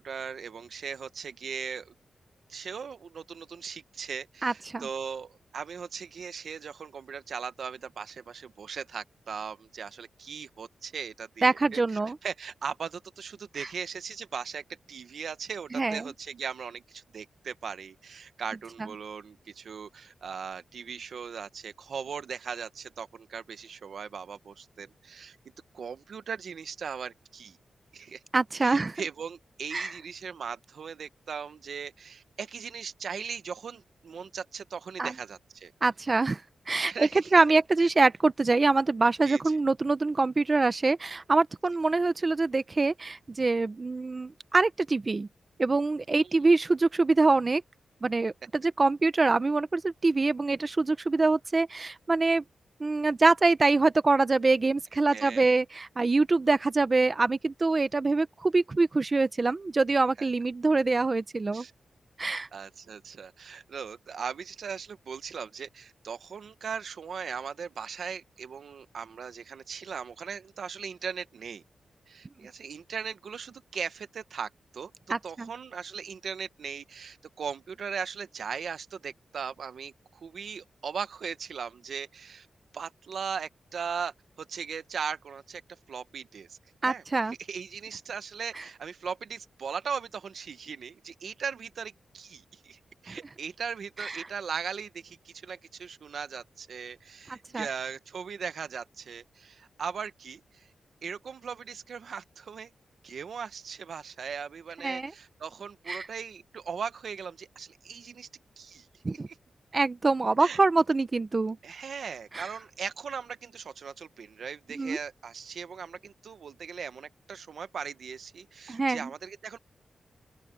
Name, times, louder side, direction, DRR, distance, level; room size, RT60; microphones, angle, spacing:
voice 1, 0.0-1.9 2.5-11.8 12.2-25.4 25.7-27.6 27.9-28.2 28.6-35.7 36.9-37.4 37.8-37.9 39.2-39.4 46.2-46.3 55.1-55.6 61.5-61.7 62.2-71.6 72.1-74.9 75.2-82.5 82.7-85.6 85.9-87.0 87.3-100.7 101.0-102.7 103.0-108.3 108.6-108.9 109.3-109.4 110.4-110.6 111.6-119.6, right 6 dB, 70° right, 1.1 m, -38 dB
voice 2, 4.4-4.9 11.4-12.2 13.6-13.7 15.7-16.1 28.3-28.9 29.7-29.9 35.0-35.1 35.8-36.4 36.7-45.3 45.6-47.6 48.0-52.4 52.8-61.7 62.2-62.5 75.1-75.5 86.8-87.3 93.1-93.2 94.0-94.3 97.3-97.7 104.8-105.1 105.9-106.1 109.0-109.3 109.7-111.6 112.3-112.5 114.7-115.0 118.7-119.1, right 3 dB, 35° right, 0.9 m, -25 dB
open air
wide cardioid pair, 95°, 0 cm